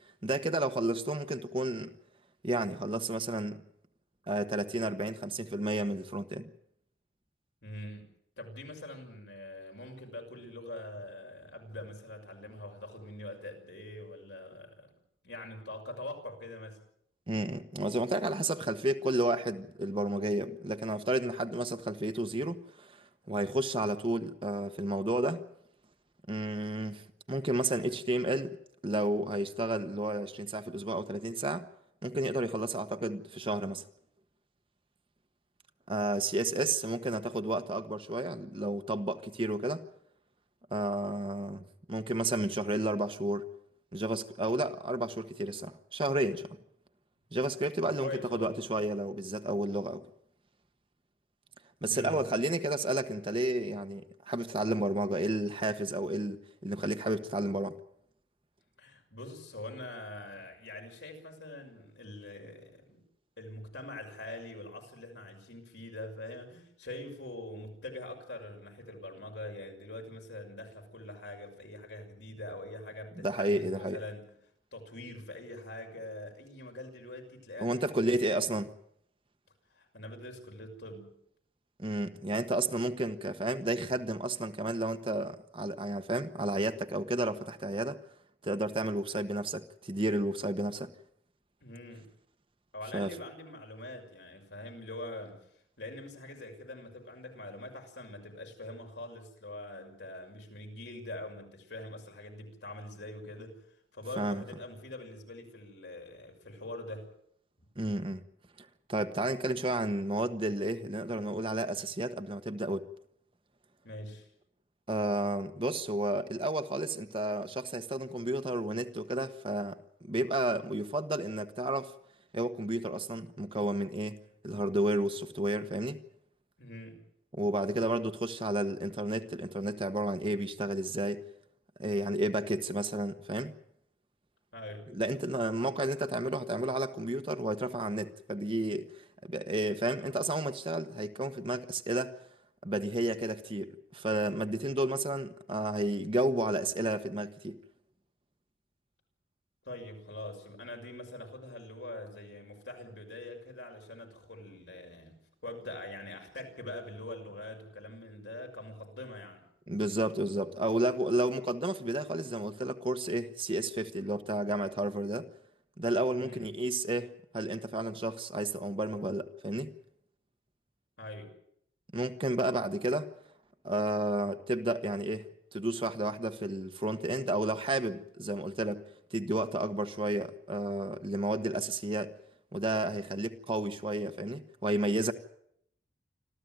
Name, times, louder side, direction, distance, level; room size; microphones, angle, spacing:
voice 1, 0.2-1.9 2.4-3.6 4.3-6.5 17.3-25.4 26.3-28.6 28.8-31.6 32.0-33.8 35.9-39.8 40.7-43.5 43.9-46.6 47.3-50.0 51.8-57.7 73.2-74.0 77.6-78.7 81.8-88.0 88.4-90.9 92.9-93.1 104.2-104.4 107.8-108.2 108.9-112.9 114.9-119.8 120.1-121.9 122.3-124.2 124.4-126.0 127.4-131.2 131.8-133.5 134.9-142.2 142.6-147.6 159.7-165.2 165.8-169.7 171.9-173.1 173.6-175.3 175.5-178.8 179.1-182.1 182.5-185.1, right 1 dB, 30° right, 1.1 m, -32 dB
voice 2, 7.6-8.1 8.4-14.9 15.2-16.8 36.5-36.6 48.0-48.5 51.8-52.2 58.8-63.0 63.4-74.3 74.7-78.3 79.7-81.1 91.6-92.1 92.7-95.4 95.8-103.6 103.9-107.1 107.6-107.7 113.8-114.3 126.6-127.0 134.5-134.9 149.6-155.1 155.4-159.4 166.1-166.4 171.0-171.3, left 1 dB, 80° left, 6.2 m, -44 dB
26.0 x 14.5 x 9.2 m
head